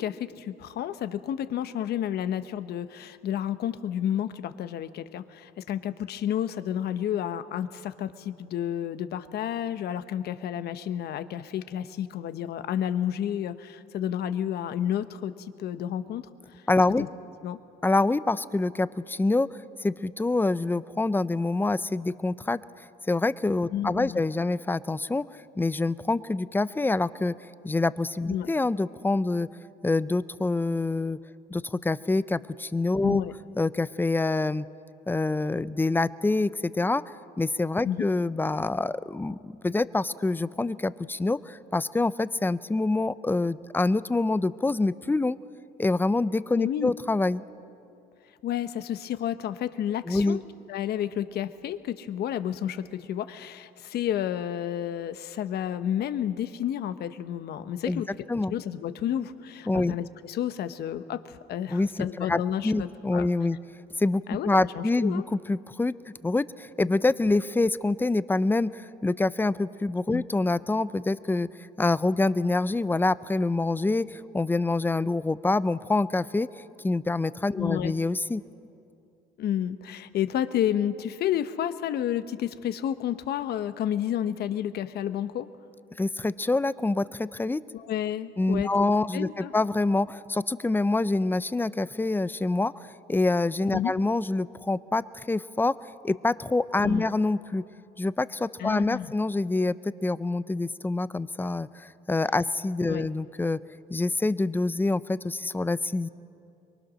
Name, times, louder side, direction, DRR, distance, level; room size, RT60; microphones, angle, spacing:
voice 1, 0.0-16.3 17.0-17.1 17.4-17.6 23.7-24.2 28.3-28.5 33.0-33.3 37.8-38.1 46.6-46.9 48.4-50.4 50.7-58.1 58.5-63.3 64.3-65.2 70.1-70.2 77.6-77.9 79.4-85.5 87.7-88.9 89.1-89.5 93.7-93.9 96.8-97.1 98.6-99.1 102.9-103.1, left 10 dB, 65° left, 11 dB, 1.0 m, -31 dB
voice 2, 16.7-17.0 17.8-19.5 19.8-25.2 25.6-27.3 27.6-29.5 29.8-31.2 31.5-33.2 33.6-34.7 35.1-37.0 37.4-45.4 45.8-47.4 50.1-50.4 57.9-58.0 58.3-58.5 59.7-60.0 61.7-61.9 62.2-63.6 64.0-65.9 66.2-71.5 71.8-76.5 76.8-78.4 86.0-87.6 88.4-95.7 96.0-97.6 98.0-103.6 103.9-106.1, left 2 dB, 10° left, 16 dB, 0.5 m, -26 dB
24.0 x 23.0 x 6.3 m, 2.6 s
cardioid pair, 95°, 18 cm